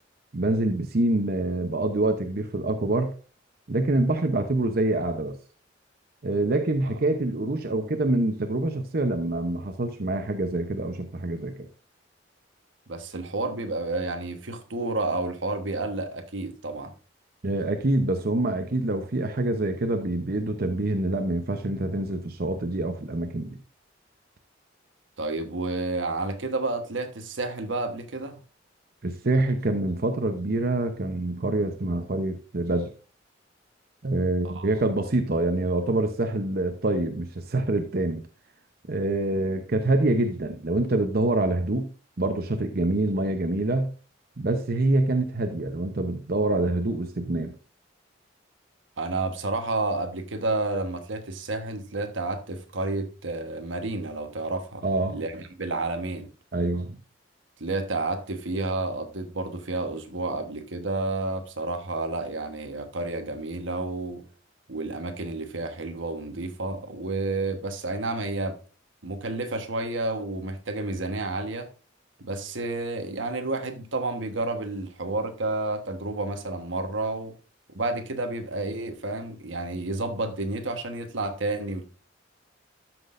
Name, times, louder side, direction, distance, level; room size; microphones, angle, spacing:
voice 1, 0.3-3.1 3.7-5.4 6.2-11.7 17.4-23.6 29.0-32.9 34.0-38.2 38.9-41.9 42.2-43.9 44.4-47.5 54.8-55.2 56.5-57.0, right 2 dB, 55° right, 0.8 m, -26 dB
voice 2, 12.9-16.9 25.2-28.4 34.4-34.7 49.0-54.8 55.1-56.3 57.6-64.2 64.7-68.6 69.0-71.7 72.2-77.4 77.7-81.9, right 2 dB, 85° right, 1.3 m, -30 dB
13.0 x 6.2 x 2.6 m
head